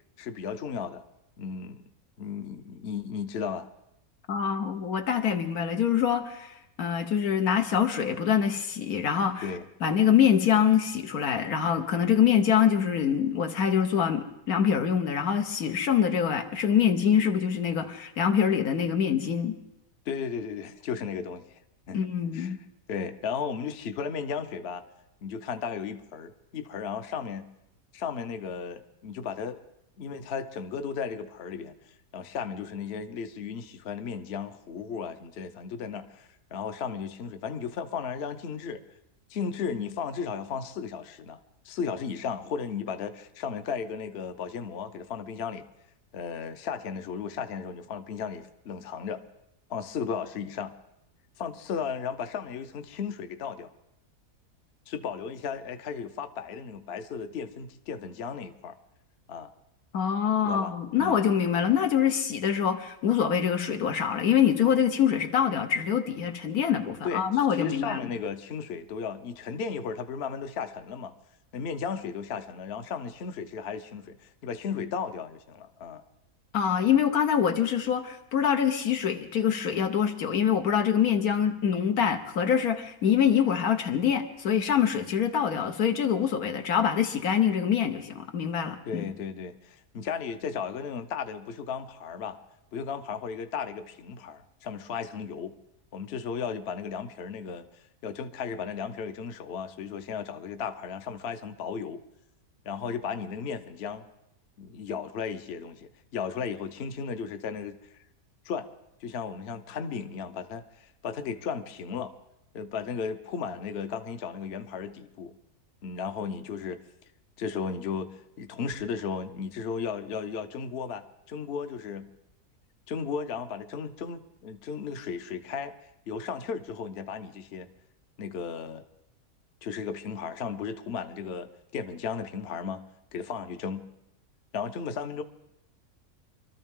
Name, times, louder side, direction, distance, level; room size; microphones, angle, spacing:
voice 1, 0.2-1.0 1.4-1.8 2.2-3.7 9.4-9.7 20.1-21.5 21.9-22.0 22.3-22.6 22.9-24.8 25.2-27.5 27.9-29.6 30.0-31.7 32.1-38.8 39.3-41.4 41.6-45.6 46.1-49.2 49.7-50.7 51.4-53.7 54.9-58.8 59.3-59.5 60.4-61.2 67.0-71.1 71.5-76.0 88.8-92.4 92.7-95.5 95.9-97.7 98.0-102.0 102.7-104.1 104.6-107.8 108.4-108.7 109.0-112.1 112.5-115.3 115.8-116.8 117.4-122.1 122.9-125.7 126.1-127.7 128.2-128.8 129.6-132.8 133.1-133.8 134.5-135.2, left 6 dB, 55° left, 0.9 m, -35 dB
voice 2, 4.3-9.5 9.8-19.6 21.9-22.6 59.9-68.1 76.5-89.1, left 8 dB, 85° left, 1.5 m, -25 dB
24.5 x 13.0 x 3.6 m
omnidirectional pair, 1.5 m